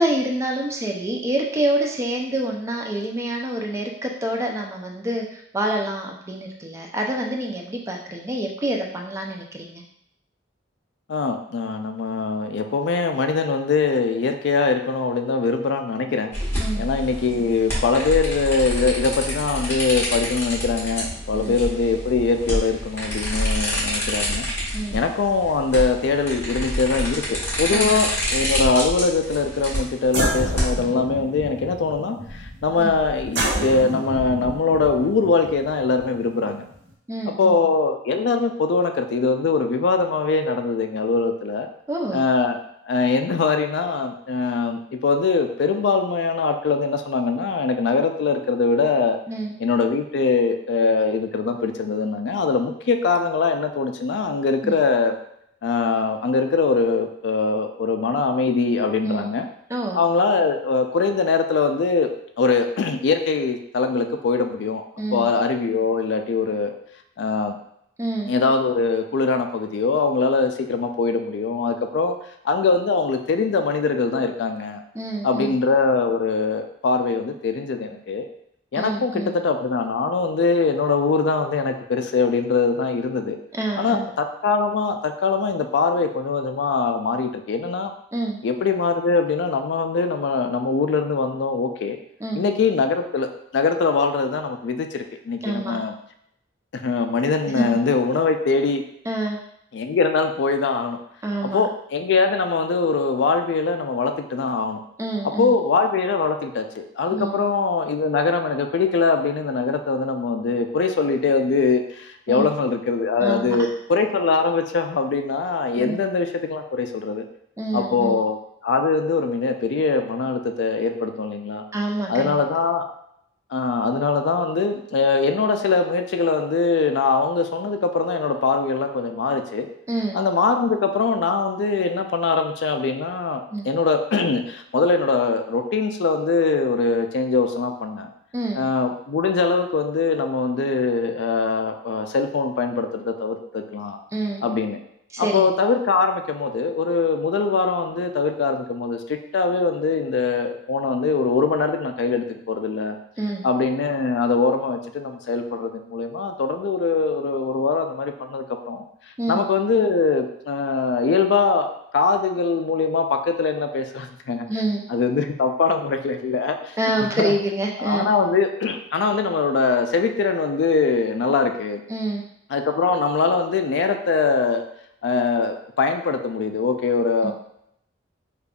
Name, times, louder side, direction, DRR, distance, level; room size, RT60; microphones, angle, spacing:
voice 1, 0.0-9.8 16.6-16.9 21.3-21.6 24.7-25.0 27.7-27.9 32.8-33.0 37.1-37.6 41.9-42.2 49.3-49.5 54.6-54.8 59.0-59.3 59.7-60.0 65.0-65.3 68.0-68.3 74.9-75.6 78.8-79.3 83.5-84.1 88.1-88.4 92.2-92.4 95.4-95.8 97.5-97.7 99.1-99.4 101.2-101.6 105.0-105.5 107.1-107.3 112.3-112.5 113.2-113.7 115.8-116.0 117.6-118.2 121.7-122.4 129.9-130.2 133.5-133.7 138.3-138.6 144.1-144.4 145.1-145.5 153.2-153.5 159.2-159.4 164.5-164.8 166.8-168.1 171.9-172.2 177.2-177.3, right 1 dB, 15° right, 1 dB, 0.4 m, -26 dB
voice 2, 11.1-16.3 16.8-36.6 37.3-41.7 42.1-49.2 49.6-55.1 55.6-59.5 59.9-62.1 62.4-64.8 65.1-66.7 67.2-67.6 68.3-72.2 72.4-74.8 75.2-78.3 78.7-83.4 83.8-87.9 88.4-92.0 92.3-93.3 93.5-95.9 96.8-98.8 99.7-101.0 101.5-104.8 105.4-117.2 117.7-118.4 118.6-121.6 122.1-122.9 123.5-129.7 130.1-138.1 138.5-144.0 144.4-144.8 145.2-153.0 153.4-158.8 159.3-161.7 161.9-164.5 164.9-167.3 167.8-171.8 172.5-174.6 175.0-177.3, left 4 dB, 65° left, 6 dB, 0.3 m, -22 dB
sound 1, 16.3-30.8, equal, 15° left, 1.1 m, -27 dB
sound 2, 29.7-29.8 30.0-36.9, right 1 dB, 70° right, 0.9 m, -30 dB
5.0 x 2.4 x 2.3 m, 0.73 s
head